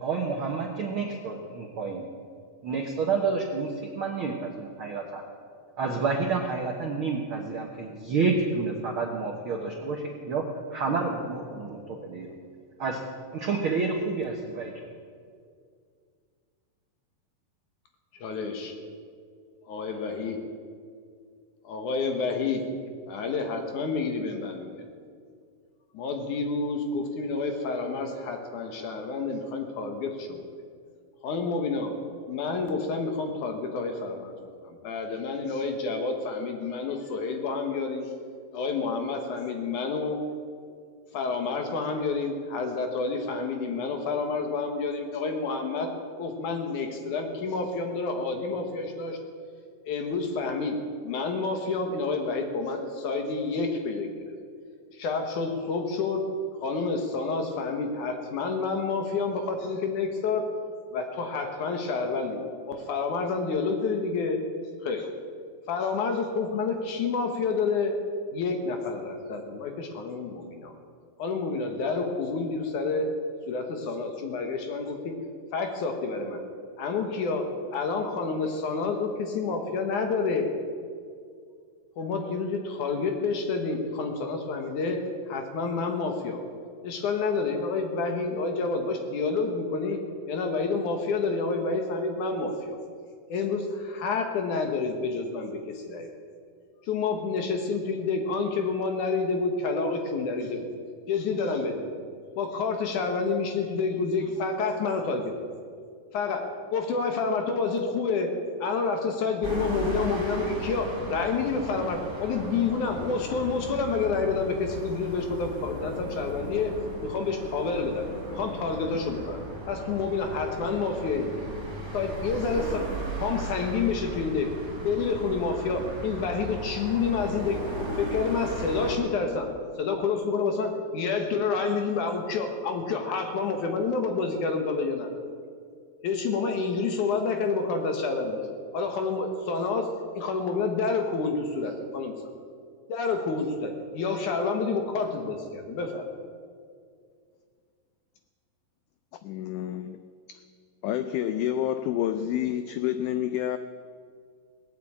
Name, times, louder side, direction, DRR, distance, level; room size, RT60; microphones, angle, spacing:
voice 1, 0.0-2.0 2.6-5.2 5.8-10.4 10.7-12.3 12.8-13.0 13.3-14.7, right 4 dB, 85° right, 1 dB, 1.1 m, -29 dB
voice 2, 18.2-18.7 19.7-20.4 21.6-22.6 23.1-24.9 25.9-30.4 31.2-31.9 32.3-34.3 34.8-38.1 38.5-40.2 41.1-45.9 46.2-49.2 49.9-50.8 51.0-54.1 55.0-56.2 56.6-60.4 60.9-62.4 62.7-64.4 64.8-65.1 65.7-67.9 68.3-70.7 71.2-73.1 73.5-75.1 75.5-76.4 76.8-77.4 77.7-80.5 82.0-85.0 85.3-86.4 86.8-90.0 90.3-92.8 93.3-96.1 96.8-100.7 101.1-102.0 102.4-105.3 106.1-108.3 108.6-116.7 117.0-118.0 118.3-119.4 119.7-121.3 121.9-122.9 123.2-124.5 124.8-127.6 128.0-129.5 129.8-135.1 136.0-138.4 138.7-139.9 140.1-142.1 142.9-146.0, left 4 dB, 65° left, 4 dB, 2.5 m, -29 dB
sound 1, 109.4-128.9, right 1 dB, 10° right, 2.4 m, -37 dB
voice 3, 149.2-150.0 150.3-150.4 150.8-153.6, left 11 dB, 90° left, 11 dB, 1.7 m, -28 dB
18.0 x 8.3 x 8.7 m, 2.2 s
omnidirectional pair, 4.2 m